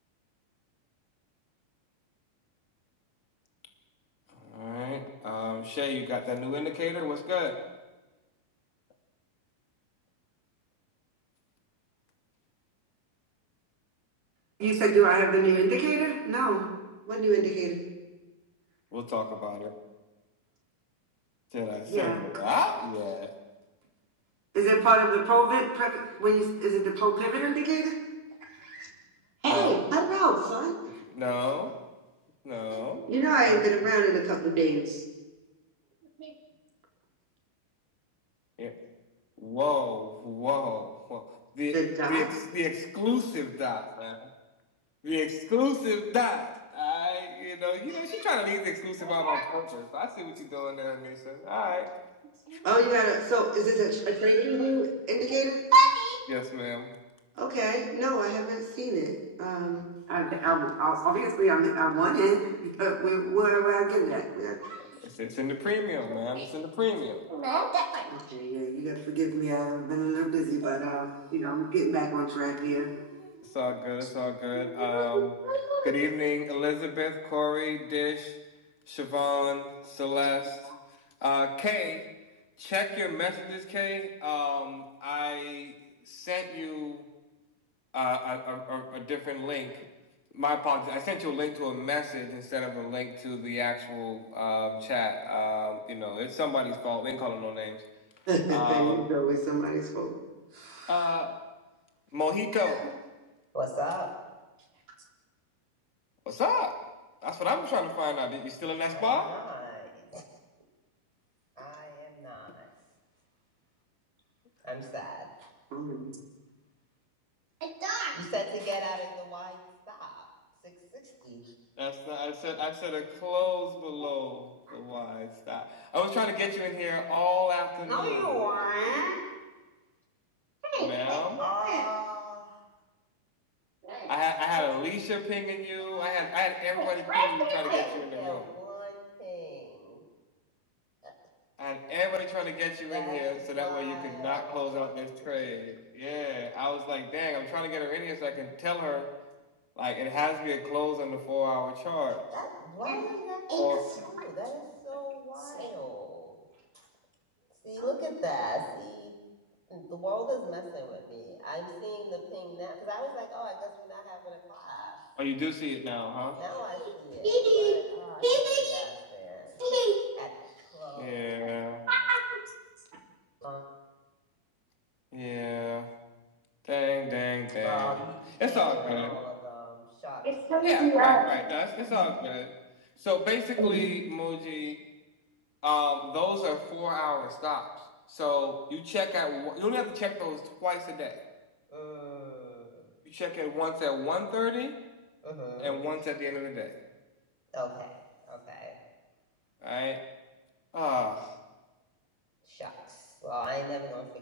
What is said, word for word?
All right. Um, Shay, you got that new indicator? What's good? You said, do I have the new indicator? No. What new indicator? We'll talk about it. Did I send yeah. it out yet? Is it part of the pro when you, is it the pro pivot indicator? Hey, I'm out, son. No. No. You know I ain't been around in a couple of days. Yeah. Whoa, whoa, whoa. The, the, the, ex, the exclusive dot, man. The exclusive dot. I, you know, you know, she's trying to leave the exclusive out on purpose. I see what you're doing there, Anisha. All right. Oh, you got to, so is this a, a trading indicator? Yes, ma'am. Okay. No, I haven't seen it. Um, I, I, obviously, I'm, I want it, but where, where, where I get that? Where? It's, it's in the premium, man. It's in the premium. Okay, yeah, you got to forgive me. I've been a little busy, but, uh, you know, I'm getting back on track here. It's all good. It's all good. Um, good evening, Elizabeth, Corey, Dish, Siobhan, Celeste. Uh, Kay, check your messages, Kay. Um, I sent you uh, a, a, a different link. My apologies. I sent you a link to a message instead of a link to the actual uh, chat. Um, you know, it's somebody's fault. We ain't calling no names. Um, there you go. It's somebody's fault. Uh, Mojito. What's up? What's up? That's what I'm trying to find out. You still in that spot? I am not. I'm sad. Mm. You said to get out of the wide stop. six sixty. That's not, I said I said a close below the wide stop. I was trying to get you in here all afternoon. No, you weren't. Ma'am? Uh, I had I had Alicia pinging you. I had I had everybody pinging you trying to get you in the room. I had everybody trying to get you in here so that way you could not close out this trade. Yeah, I was like, dang, I'm trying to get her in here so I can tell her, like, it has to be a close on the four-hour chart. Why is that or, true? That is so wild. See, look at that. See, the world is messing with me. I'm seeing the ping now because I was like, oh, I guess we're not having a class. Oh, you do see it now, huh? Now I see it. But, oh, yeah. Yeah. Dang, dang, dang. Um, it's all good. Yeah, right, right. That's, it's all good. So basically, Muji, um, those are four-hour stops. So you check at, you only have to check those twice a day. Uh, you check it once at one thirty uh-huh. and once at the end of the day. Okay, okay. All right. Ah. Shucks. Well, I ain't never gonna figure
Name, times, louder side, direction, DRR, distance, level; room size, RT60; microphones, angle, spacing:
voice 1, 4.3-7.6 18.9-19.7 21.5-23.3 29.5-29.8 31.1-31.7 32.4-33.0 33.4-33.6 38.6-38.7 39.4-41.2 41.6-41.8 42.1-44.1 45.0-51.9 52.5-52.6 56.3-56.9 65.0-67.2 73.4-75.3 75.8-78.4 78.9-80.7 81.2-82.1 82.6-85.7 86.1-87.0 87.9-89.9 90.3-97.8 98.5-99.0 100.9-101.4 102.1-102.8 106.3-106.8 107.2-109.3 121.8-128.2 130.8-131.4 134.1-138.5 141.6-149.1 149.8-152.2 153.6-153.8 165.2-166.4 170.9-171.8 175.1-175.9 176.7-178.0 178.4-179.2 180.6-182.5 183.0-184.8 185.6-191.2 193.1-194.7 195.6-196.7 199.6-200.0 200.7-201.3, left 4 dB, 25° left, 5 dB, 2.5 m, -31 dB
voice 2, 14.6-16.7 17.1-17.8 21.9-22.2 24.5-28.0 29.4-30.8 32.7-34.8 36.2-36.3 41.7-42.3 48.1-48.2 49.2-49.4 52.5-56.2 57.4-64.8 66.3-66.5 67.3-73.4 74.5-75.9 98.3-100.2 100.5-100.9 102.6-102.7 115.7-116.1 117.6-118.2 130.7-131.9 133.8-134.1 136.8-137.9 152.9-153.0 153.5-153.6 155.5-155.7 166.5-166.9 167.2-167.8 168.2-168.9 169.6-170.0 171.9-172.4 180.2-181.2 183.6-183.8, right 3 dB, 65° right, 1 dB, 5.7 m, -26 dB
voice 3, 103.5-104.1 108.9-110.2 111.6-112.7 114.6-115.3 118.1-119.6 119.9-120.2 120.6-121.5 127.8-129.2 131.4-132.6 135.8-136.3 137.6-140.0 141.0-141.1 142.9-145.1 152.3-156.3 156.7-156.9 157.6-159.1 159.7-165.0 166.4-168.2 168.6-169.6 170.2-171.3 173.4-173.6 177.6-180.7 191.7-192.9 195.2-195.7 197.5-197.9 198.3-198.8 202.5-204.2, equal, 10° right, 1 dB, 6.3 m, -37 dB
30.0 x 20.0 x 7.9 m, 1.1 s
omnidirectional pair, 4.1 m